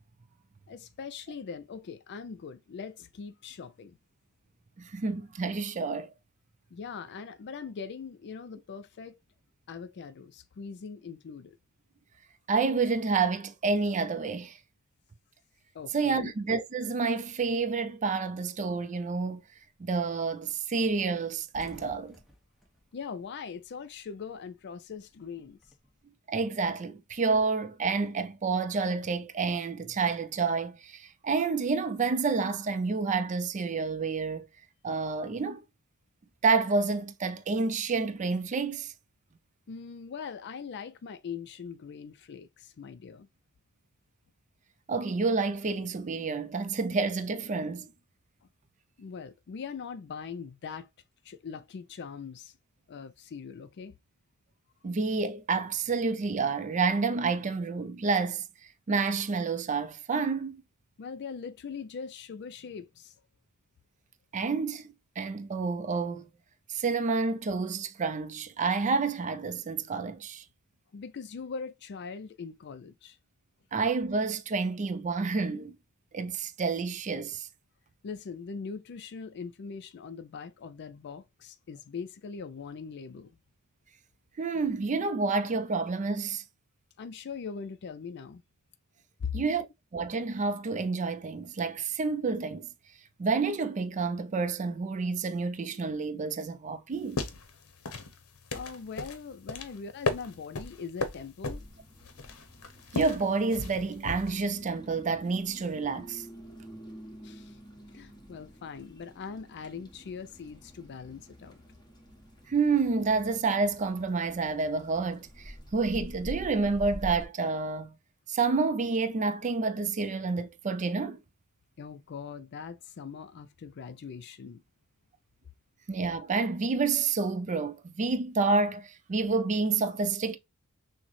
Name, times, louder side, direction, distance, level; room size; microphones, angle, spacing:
voice 1, 0.7-4.0 6.7-9.2 9.7-11.6 15.7-16.3 22.9-25.6 39.7-43.3 49.0-50.9 51.2-52.5 52.9-53.9 61.0-63.1 70.9-73.2 78.0-83.4 87.0-88.4 89.2-89.3 98.5-101.6 107.2-107.6 107.9-111.6 121.8-124.6, left 5 dB, 50° left, 0.4 m, -41 dB
voice 2, 4.8-6.1 12.5-14.6 15.9-19.4 19.8-22.2 26.3-34.5 34.8-35.6 36.4-38.9 44.9-47.9 54.8-58.5 58.9-60.6 64.3-66.3 66.7-70.4 73.7-75.7 76.1-77.5 84.4-86.4 89.3-89.7 89.9-92.7 93.2-97.2 102.9-106.3 112.5-117.9 118.3-121.2 125.9-130.4, right 4 dB, 35° right, 0.4 m, -29 dB
sound 1, 19.6-19.8 20.2-20.3 20.6-20.7 21.0-24.0 24.3-26.0, equal, ahead, 0.8 m, -55 dB
sound 2, 96.9-104.4, left 3 dB, 70° left, 0.8 m, -36 dB
sound 3, 101.5-117.2, equal, 20° left, 1.3 m, -47 dB
6.2 x 2.1 x 3.1 m
head